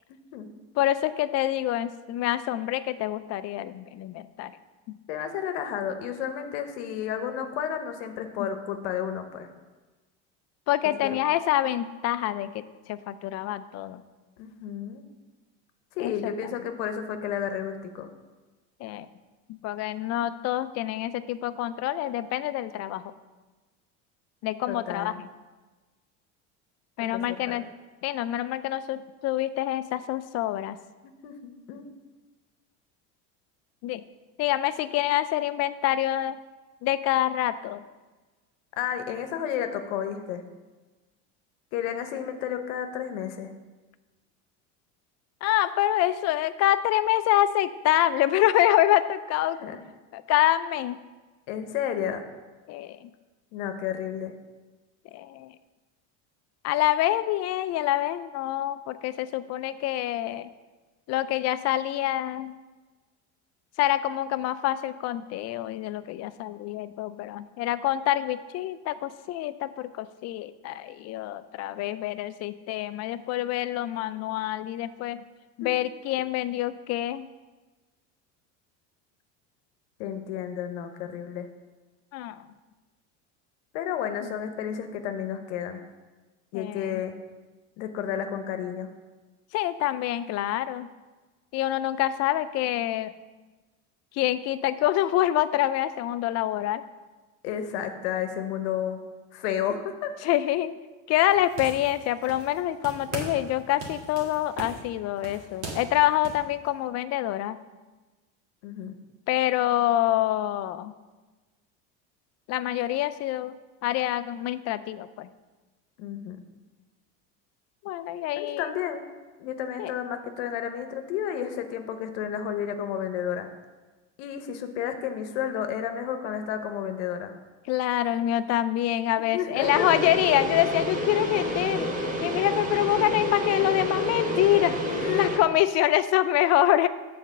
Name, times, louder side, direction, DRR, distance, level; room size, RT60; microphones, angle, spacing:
voice 1, 0.8-4.5 4.9-5.0 8.4-8.5 10.7-14.0 16.0-16.3 18.8-19.1 19.5-23.1 24.4-25.1 27.0-27.6 28.0-30.8 33.8-34.0 34.4-36.4 36.8-37.8 45.4-49.6 50.1-51.0 52.7-53.1 55.1-55.5 56.6-60.5 61.1-62.5 63.8-75.2 75.6-77.2 82.1-82.4 86.5-87.0 89.5-90.9 91.5-93.1 94.1-96.8 100.2-100.7 101.1-107.6 109.3-110.9 112.5-113.6 113.8-115.3 117.8-118.7 119.8-119.9 127.7-131.9 132.2-134.8 135.2-136.9, left 13 dB, 50° left, 14 dB, 0.4 m, -26 dB
voice 2, 5.1-9.5 11.0-11.2 14.4-15.0 16.0-18.1 24.7-25.2 27.0-27.6 31.0-31.9 38.8-40.4 41.7-43.5 49.6-49.8 51.5-52.2 53.5-54.3 75.6-75.7 80.0-81.5 83.7-85.8 86.5-87.2 87.8-88.9 97.4-99.0 99.3-100.1 108.6-109.0 116.0-116.4 118.4-119.1 119.4-123.5 124.2-127.3 129.3-130.1 134.9-135.3, left 9 dB, 80° left, 7 dB, 0.8 m, -32 dB
sound 1, 101.3-102.6 102.8-103.5 103.8-106.5, right 3 dB, 60° right, 1.8 m, -39 dB
sound 2, 129.6-135.4, equal, 25° right, 1.2 m, -29 dB
7.3 x 4.2 x 6.6 m, 1.2 s
supercardioid pair, 115°, 34 cm